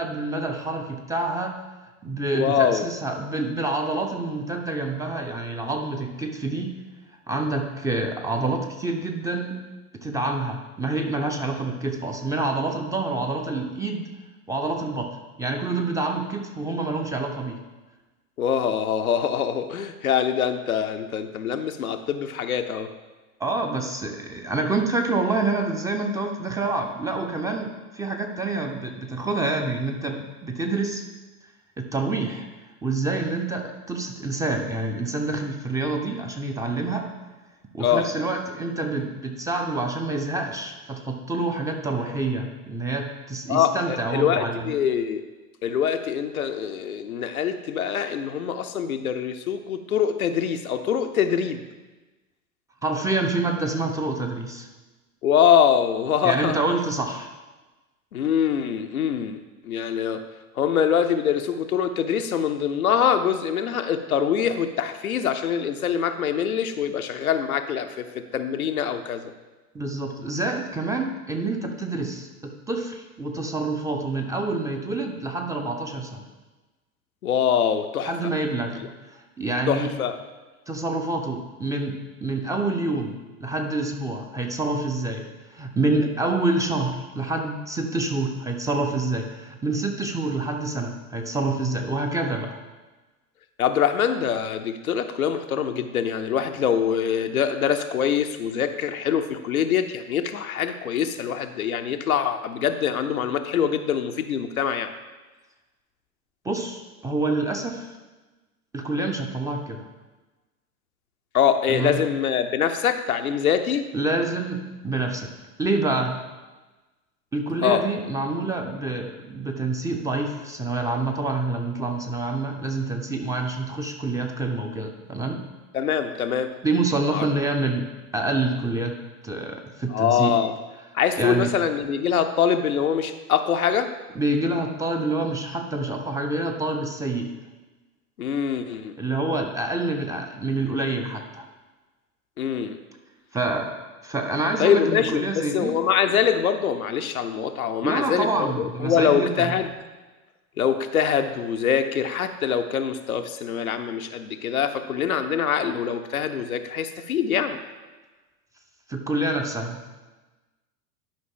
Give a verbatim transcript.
المدى الحركي بتاعها بتأسيسها بالعضلات الممتدة جنبها، يعني عظمة الكتف دي عندك عضلات كتير جدا بتدعمها، ما هي ملهاش علاقة بالكتف أصلا، منها عضلات الظهر وعضلات الإيد وعضلات البطن، يعني كل دول بيدعموا الكتف وهم ما لهمش علاقة بيه. واو! يعني ده أنت أنت أنت ملمّس مع الطب في حاجات أهو. اه بس انا كنت فاكر والله ان انا زي ما انت قلت داخل العب، لا وكمان في حاجات تانية ب- بتاخدها، يعني ان انت بتدرس الترويح وازاي ان انت تبسط انسان، يعني الانسان داخل في الرياضة دي عشان يتعلمها، وفي نفس آه. الوقت انت بت- بتساعده عشان ما يزهقش، فتحط له حاجات ترويحية ان هي تس- آه، يستمتع وهو دلوقتي بيتعلم. دلوقتي أنت آآ نقلت بقى إن هم أصلًا بيدرسوكوا طرق تدريس أو طرق تدريب. حرفيا في مادة اسمها طرق تدريس، واو! يعني انت قلت صح. إمم، إمم، يعني هم دلوقتي بيدرسوكوا طرق التدريس، فمن ضمنها جزء منها الترويح والتحفيز عشان الإنسان اللي معاك ما يملّش ويبقى شغال معاك ل في في التمرينة أو كذا. بالظبط، زائد كمان ان انت بتدرس الطفل وتصرفاته من اول ما يتولد لحد أربعتاشر سنة، واو! لحد ما تحفة، يبلغ، يعني تحفة. تصرفاته من من اول يوم لحد اسبوع هيتصرف ازاي، من اول شهر لحد ست شهور هيتصرف ازاي، من ست شهور لحد سنة هيتصرف ازاي، وهكذا بقى. يا عبد الرحمن ده دي طلعت كلية محترمة جدًا، يعني الواحد لو د درس كويس وذاكر حلو في الكلية ديّة يعني يطلع حاجة كويسة، الواحد يعني يطلع بجد عنده معلومات حلوة جدًا ومفيد للمجتمع يعني. بص هو للاسف الكلية مش هتطلعك كده، آه، آآ تمام، لازم بنَفْسك تعليم ذاتي. لازم بنفسك. ليه بقى؟ الكلية آه، دي معمولة ب... بتنسيق ضعيف في الثانوية العامة، طبعا احنا لما نطلع من ثانوية عامة لازم تنسيق معين عشان تخش كليات قمة وكده، تمام. تمام، تمام. دي مصنفة إن هي من أقل الكليات آه، في التنسيق، آه، عايز تقول يعني مثلًا إن بييجي لها الطالب اللي هو مش أقوى حاجة؟ بيجي لها الطالب اللي هو مش حتى مش أقوى حاجة، بيجي لها الطالب السيء إمم، اللي هو الأقل من من القليل حتى. إمم. ف... فأنا عايز أقول لك طيب إن ماشي، كلية زي بس دي، ومع ذلك برضه معلش على المقاطعة، لا ومع لا ذلك برضه طبعا احنا هو لو سعيد اجتهد جدا. لو اجتهد وذاكر حتى لو كان مستواه في الثانوية العامة مش قد كده، فكلنا عندنا عقل ولو اجتهد وذاكر هيستفيد يعني. في الكلية نفسها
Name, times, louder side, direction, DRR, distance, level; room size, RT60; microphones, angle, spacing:
voice 1, 0.0-1.6 2.0-6.7 7.3-9.6 10.0-14.1 14.5-17.6 23.4-31.0 31.8-32.4 32.8-37.1 37.7-44.7 52.8-54.7 56.2-57.3 69.7-76.3 78.0-78.9 79.4-79.9 80.7-83.1 83.4-85.3 85.5-92.6 106.4-108.0 108.7-109.8 111.7-112.0 113.9-115.3 115.6-116.2 117.3-125.4 126.6-127.8 128.1-129.0 129.2-130.3 131.2-131.5 134.1-137.3 139.0-141.5 143.3-143.7 144.0-145.8 147.8-149.5 158.9-159.8, right 2 dB, 5° right, 3 dB, 0.7 m, -27 dB
voice 2, 2.3-2.9 18.4-22.9 37.8-38.1 43.5-45.2 45.6-51.6 55.2-56.6 58.1-60.2 60.6-69.3 77.2-78.1 79.7-80.2 93.6-104.9 111.3-113.9 117.6-117.8 125.7-126.6 127.1-127.3 129.9-130.5 130.9-133.9 138.2-138.9 142.4-142.8 144.6-148.3 148.6-149.7 150.6-157.6, left 8 dB, 75° left, 7 dB, 0.7 m, -24 dB
11.5 x 5.4 x 3.7 m, 1.2 s
figure-of-eight pair, 85°, 43 cm